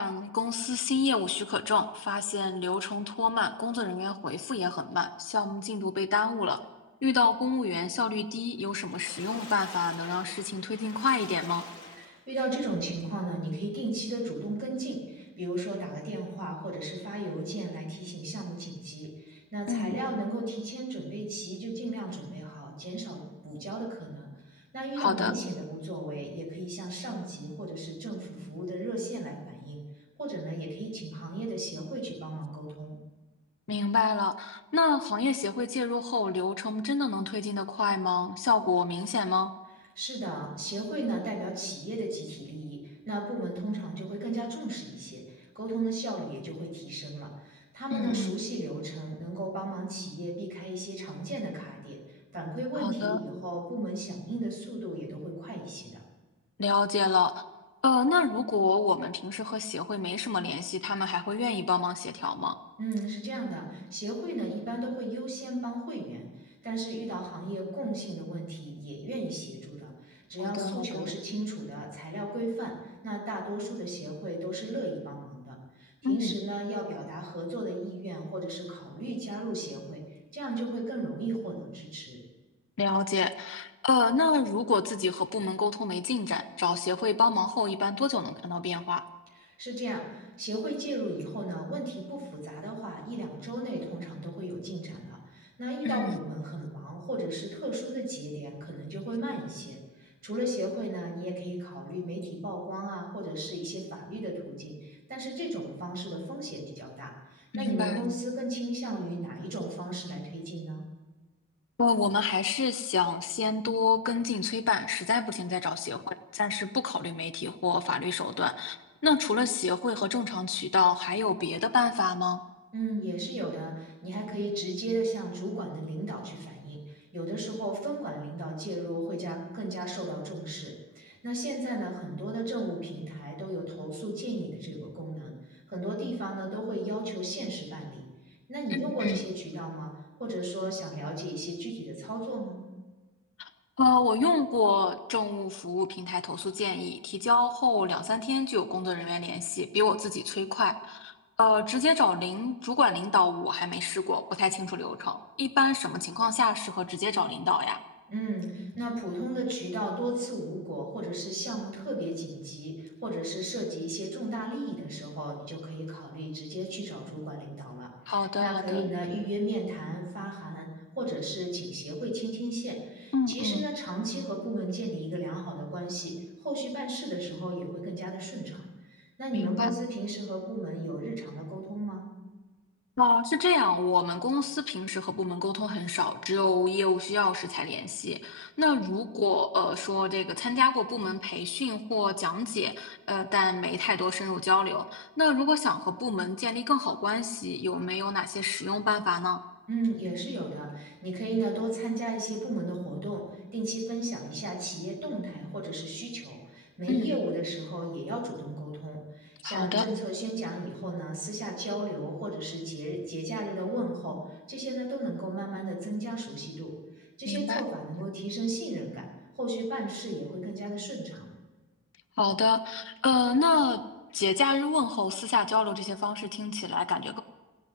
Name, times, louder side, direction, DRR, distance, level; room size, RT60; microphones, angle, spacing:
voice 1, 0.0-6.6 7.0-11.6 19.7-20.0 25.0-25.3 33.7-39.5 47.9-48.4 52.8-53.2 56.6-57.4 57.8-62.6 70.4-71.1 76.0-76.4 82.8-89.0 95.8-96.2 107.5-108.0 111.8-118.8 119.0-122.4 138.7-139.2 143.4-143.5 143.8-151.1 151.4-157.8 168.1-168.8 173.1-173.7 179.3-179.7 183.0-199.4 206.9-207.1 209.4-209.9 217.3-217.6 222.2-223.8 224.1-227.2, left 5 dB, 65° left, 12 dB, 0.7 m, -27 dB
Water / Splash splatter, 8.6-12.4 13.0-13.1 13.4-13.5, left 3 dB, 20° left, 2.2 m, -45 dB
voice 2, 12.0-29.8 30.2-33.0 40.0-52.0 52.3-56.0 62.8-66.3 66.6-72.7 73.0-80.0 80.3-82.2 89.6-110.8 122.7-138.0 138.5-139.9 140.2-142.6 158.1-170.7 171.0-176.1 176.4-178.7 179.2-182.0 199.7-216.7 217.2-219.1 219.4-221.3, right 1 dB, 45° right, -1 dB, 5.6 m, -35 dB
17.0 x 8.5 x 9.3 m, 1.2 s
head